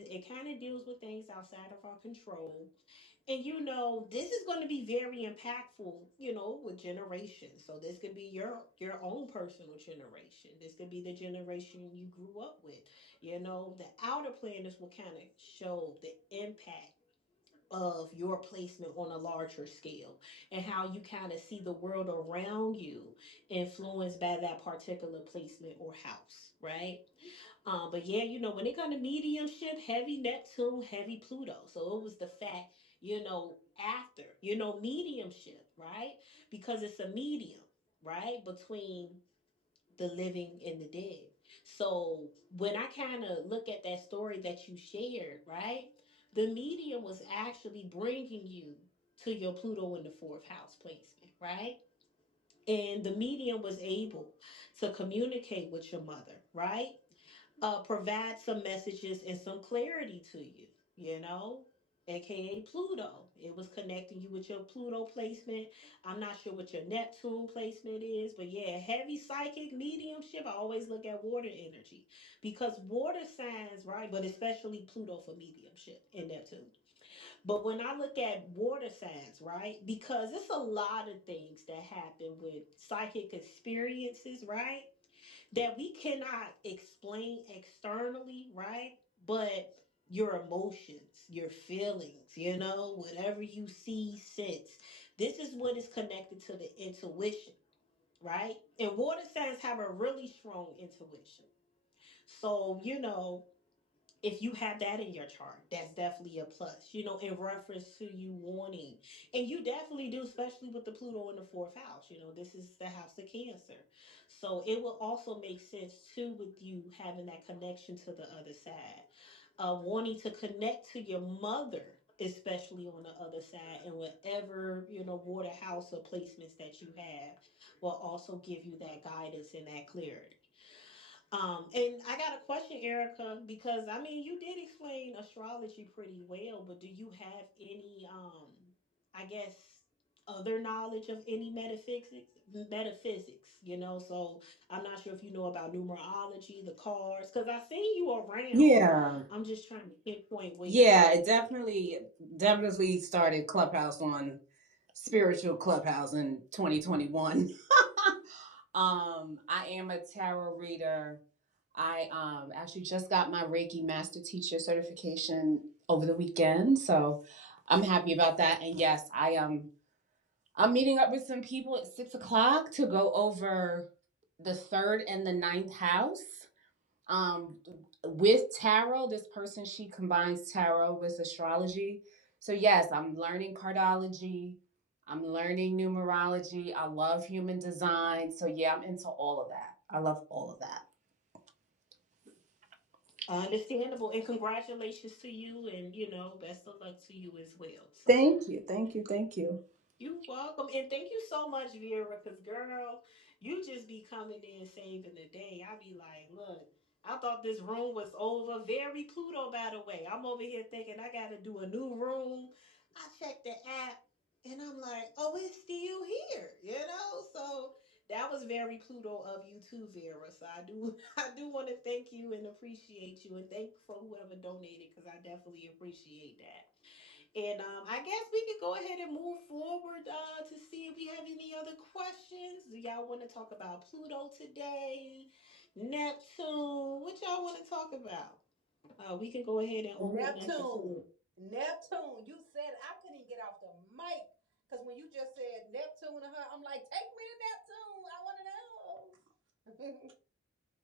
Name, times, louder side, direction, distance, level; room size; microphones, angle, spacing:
voice 1, 0.0-16.9 17.7-37.6 38.0-39.2 40.0-48.8 49.2-51.1 51.4-51.8 52.7-60.7 61.0-61.6 62.1-76.7 77.0-84.9 85.1-89.7 90.1-97.5 98.2-101.5 102.0-103.4 104.2-130.3 130.6-138.7 139.1-139.8 140.3-148.7 149.3-150.8 193.3-198.1 200.0-206.6 207.0-214.0 214.4-238.4 239.0-240.5 240.7-241.0, left 2 dB, 25° left, 0.4 m, -40 dB
voice 2, 148.5-149.3 150.7-154.4 155.0-161.2 161.7-165.6 165.9-169.6 170.6-173.8 174.4-176.2 177.1-182.0 182.4-184.5 185.1-190.8 198.1-199.6, right 3 dB, 35° right, 0.6 m, -30 dB
voice 3, 240.0-241.0 241.4-244.2 244.7-249.2 249.7-250.1, right 3 dB, 70° right, 0.9 m, -42 dB
4.5 x 2.4 x 3.2 m
head